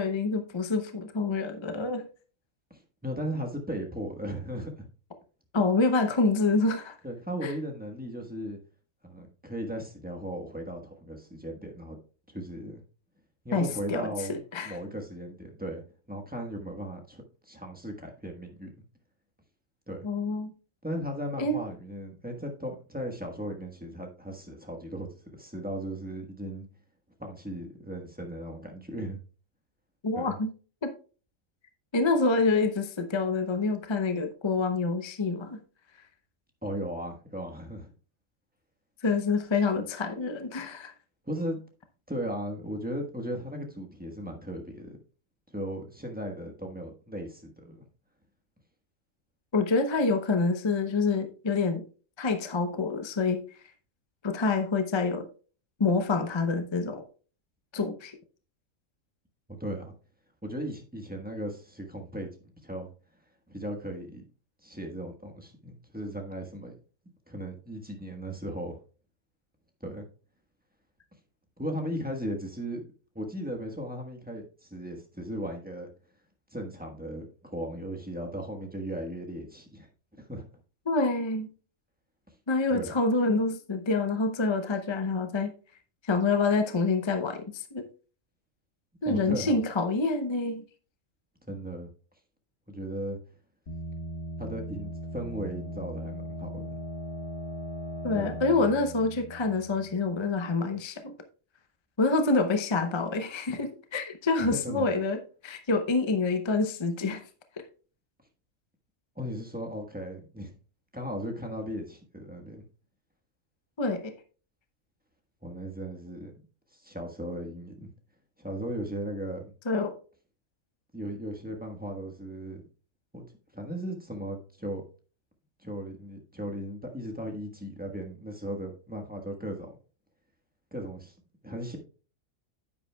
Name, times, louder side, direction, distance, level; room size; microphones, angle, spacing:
voice 1, 0.0-2.1 5.5-7.0 7.4-7.5 13.5-14.8 20.0-20.5 21.4-21.6 30.0-30.5 30.8-30.9 31.9-35.6 39.0-40.9 49.5-51.8 52.2-53.4 54.2-55.3 55.8-57.0 57.7-58.2 80.9-81.5 82.5-85.5 86.0-87.9 89.0-90.6 98.0-101.1 102.0-107.2 113.8-114.1 119.7-119.9, left 3 dB, 25° left, 0.6 m, -27 dB
voice 2, 2.7-4.9 7.0-8.6 9.0-12.0 12.3-12.8 13.4-14.4 14.6-15.8 16.1-18.7 19.9-20.0 20.8-26.7 27.2-29.2 30.2-30.4 36.6-37.9 41.2-41.6 42.1-44.9 45.5-47.8 59.5-59.9 60.4-62.3 62.6-62.9 63.5-64.2 64.6-66.7 67.3-68.8 69.8-70.1 71.6-72.8 73.1-75.9 76.5-79.9 80.3-80.4 82.7-82.9 89.0-89.6 91.5-91.9 92.7-93.2 94.4-96.8 98.2-98.4 104.4-104.9 109.2-110.5 110.9-112.6 115.4-116.3 116.7-117.9 118.4-119.4 120.9-122.6 123.1-123.2 123.5-124.8 125.6-129.8 130.7-131.1 131.4-131.8, equal, 5° right, 1.2 m, -37 dB
sound 1, 93.7-100.3, equal, 50° left, 1.3 m, -38 dB
9.7 x 8.6 x 2.3 m
omnidirectional pair, 1.4 m